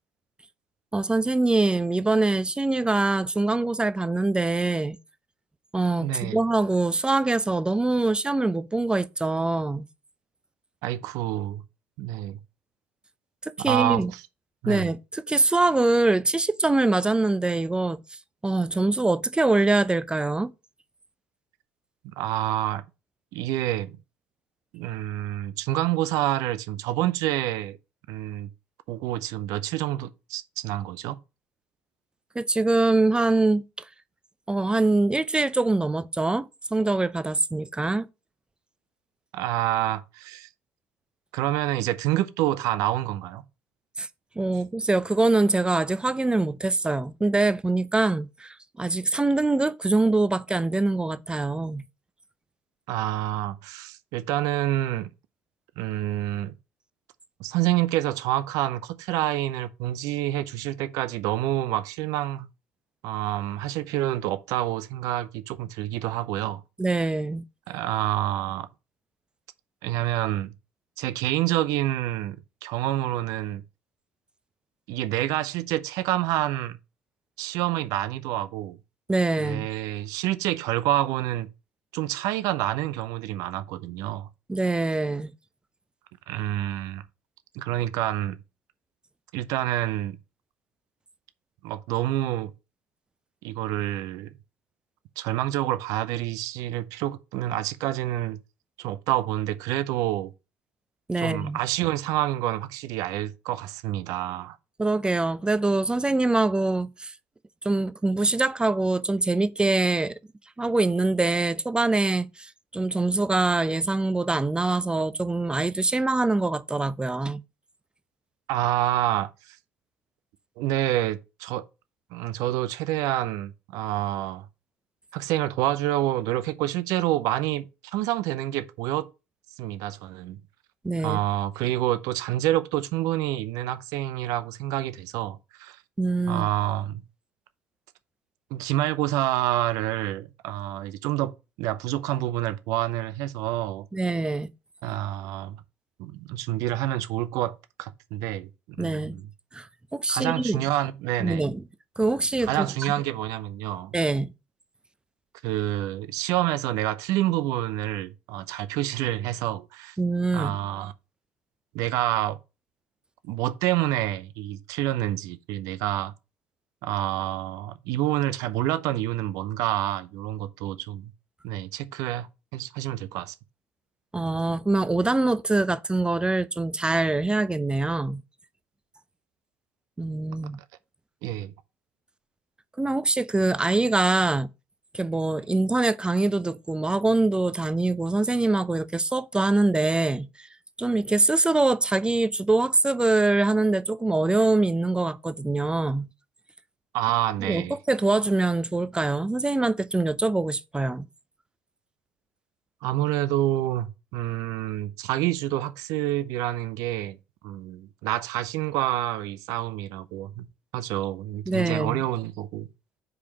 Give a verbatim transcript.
어, 선생님, 이번에 시은이가 중간고사를 봤는데, 어, 네. 국어하고 수학에서 너무 시험을 못 본 거 있죠. 아이쿠. 네. 아, 특히, 구- 네. 네, 특히 수학을 칠십 점을 맞았는데, 이거, 어, 점수 어떻게 올려야 될까요? 아, 이게, 음, 중간고사를 지금 저번 주에, 음, 보고 지금 며칠 정도 지- 지난 거죠? 그 지금 한, 어, 한 일주일 조금 넘었죠? 성적을 받았으니까. 아, 그러면은 이제 등급도 다 나온 건가요? 어, 글쎄요. 그거는 제가 아직 확인을 못 했어요. 근데 보니까 아직 삼 등급 그 정도밖에 안 되는 것 같아요. 아, 일단은, 음, 선생님께서 정확한 커트라인을 공지해 주실 때까지 너무 막 실망, 음, 하실 필요는 또 없다고 생각이 조금 들기도 하고요. 네. 아, 왜냐면 제 개인적인 경험으로는 이게 내가 실제 체감한 시험의 난이도하고 네, 내 실제 결과하고는 좀 차이가 나는 경우들이 많았거든요. 네, 음, 그러니까 일단은 막 너무 이거를 절망적으로 받아들이실 필요는 아직까지는 좀 없다고 보는데 그래도 좀 네. 아쉬운 상황인 건 확실히 알 것 같습니다. 그러게요. 그래도 선생님하고 좀 공부 시작하고 좀 재밌게 하고 있는데 초반에 좀 점수가 예상보다 안 나와서 조금 아이도 실망하는 것 같더라고요. 아, 네, 저, 음, 저도 최대한, 어, 학생을 도와주려고 노력했고, 실제로 많이 향상되는 게 보였습니다, 저는. 네, 어, 그리고 또 잠재력도 충분히 있는 학생이라고 생각이 돼서, 음, 어, 기말고사를, 어, 이제 좀 더 내가 부족한 부분을 보완을 해서, 네, 어, 준비를 하면 좋을 것 같은데, 네. 음, 혹시, 가장 중요한, 네네. 네. 그 혹시 그, 가장 중요한 게 뭐냐면요. 네, 그 시험에서 내가 틀린 부분을 어, 잘 표시를 해서, 음, 어, 내가 뭐 때문에 이 틀렸는지, 그리고 내가, 어, 이 부분을 잘 몰랐던 이유는 뭔가, 이런 것도 좀, 네, 체크해 하시면 될 것 같습니다. 어, 그러면 오답 노트 같은 거를 좀 잘 해야겠네요. 음. 예. 그러면 혹시 그 아이가 이렇게 뭐 인터넷 강의도 듣고 뭐 학원도 다니고 선생님하고 이렇게 수업도 하는데 좀 이렇게 스스로 자기 주도 학습을 하는데 조금 어려움이 있는 것 같거든요. 아, 네. 어떻게 도와주면 좋을까요? 선생님한테 좀 여쭤보고 싶어요. 아무래도, 음, 자기주도 학습이라는 게, 음, 나 자신과의 싸움이라고 하죠. 굉장히 네, 어려운 거고.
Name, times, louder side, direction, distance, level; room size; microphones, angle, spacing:
voice 1, 0.9-5.0 5.7-9.9 13.6-14.1 14.7-18.0 18.4-20.5 32.3-33.6 34.5-38.1 44.0-44.1 44.4-51.8 66.8-67.4 79.1-79.7 84.5-85.3 101.1-101.6 104.8-107.1 107.6-110.2 110.6-117.4 130.8-131.2 136.0-136.5 143.9-144.5 148.8-149.2 149.5-149.7 149.9-150.6 151.2-151.6 152.0-152.7 153.9-154.3 160.0-160.6 174.1-178.2 180.0-180.6 182.8-184.5 184.9-190.5 190.8-196.1 197.5-201.1 211.5-212.0, right 2 dB, 15° right, 0.6 m, -24 dB
voice 2, 6.0-6.4 10.8-11.6 12.0-12.4 13.6-14.2 14.6-14.9 22.0-22.8 23.3-24.0 24.7-27.8 28.1-28.5 28.9-31.2 39.3-40.5 41.3-43.4 52.9-55.1 55.8-56.5 57.4-62.5 63.0-66.6 67.7-68.7 69.8-70.5 71.0-73.6 74.9-76.8 77.4-78.8 79.4-81.5 81.9-84.3 86.3-87.0 87.5-88.4 89.3-90.2 91.6-92.5 93.4-94.3 95.2-98.4 98.8-100.3 101.2-104.6 118.5-119.6 120.6-121.6 122.1-124.5 125.1-129.1 129.6-130.4 131.0-135.8 136.3-137.0 138.5-141.3 141.6-143.9 144.8-145.6 146.0-149.3 150.1-151.4 152.4-153.9 155.4-160.0 160.3-160.9 161.7-162.4 163.3-166.1 166.8-171.1 171.4-172.3 172.5-173.3 181.2-181.5 196.9-197.8 202.8-207.2 207.4-210.5 210.7-212.7, right 14 dB, 65° right, 0.6 m, -28 dB
5.0 x 4.8 x 6.0 m
figure-of-eight pair, 50°, 6 cm